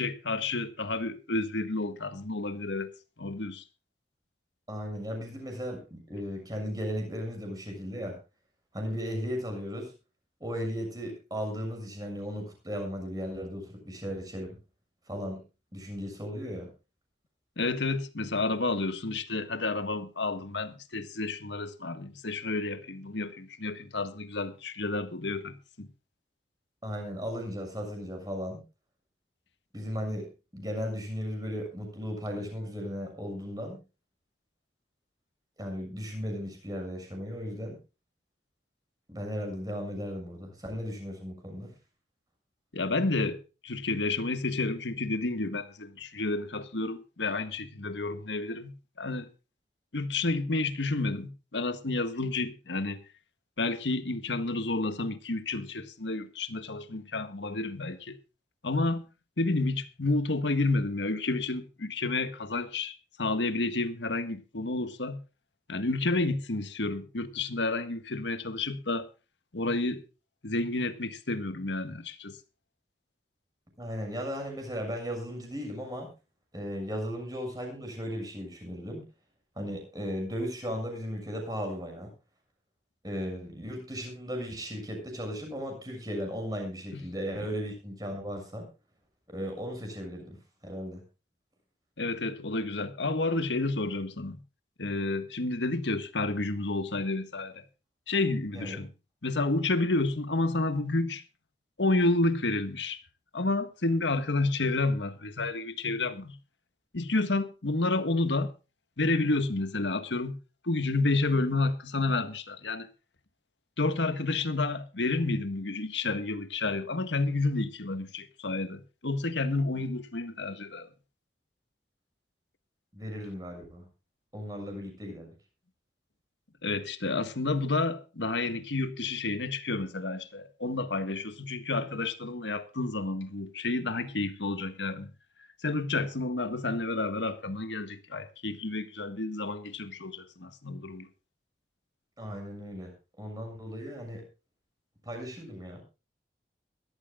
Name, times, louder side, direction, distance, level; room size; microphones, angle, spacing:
voice 1, 0.0-2.9 3.2-3.6 17.6-25.9 42.7-49.3 49.9-53.0 53.6-58.2 58.6-59.1 59.4-65.2 65.7-69.1 69.5-70.0 70.4-72.4 86.9-87.0 92.0-94.4 94.8-97.6 98.1-98.9 99.2-101.2 101.8-103.0 103.3-106.4 106.9-108.5 109.0-110.4 110.6-112.9 113.8-120.9 126.6-135.1 135.6-141.1, left 2 dB, 90° left, 1.6 m, -30 dB
voice 2, 4.7-8.2 8.7-9.9 10.4-14.5 15.1-15.4 15.7-16.7 26.8-28.6 29.7-33.8 35.6-37.8 39.1-41.7 73.8-76.1 76.5-79.0 79.6-82.1 83.0-88.7 89.3-90.4 90.6-91.0 98.5-98.8 122.9-123.9 124.3-125.3 142.2-144.2 145.0-145.8, equal, 20° right, 6.9 m, -36 dB
22.5 x 13.5 x 2.4 m
head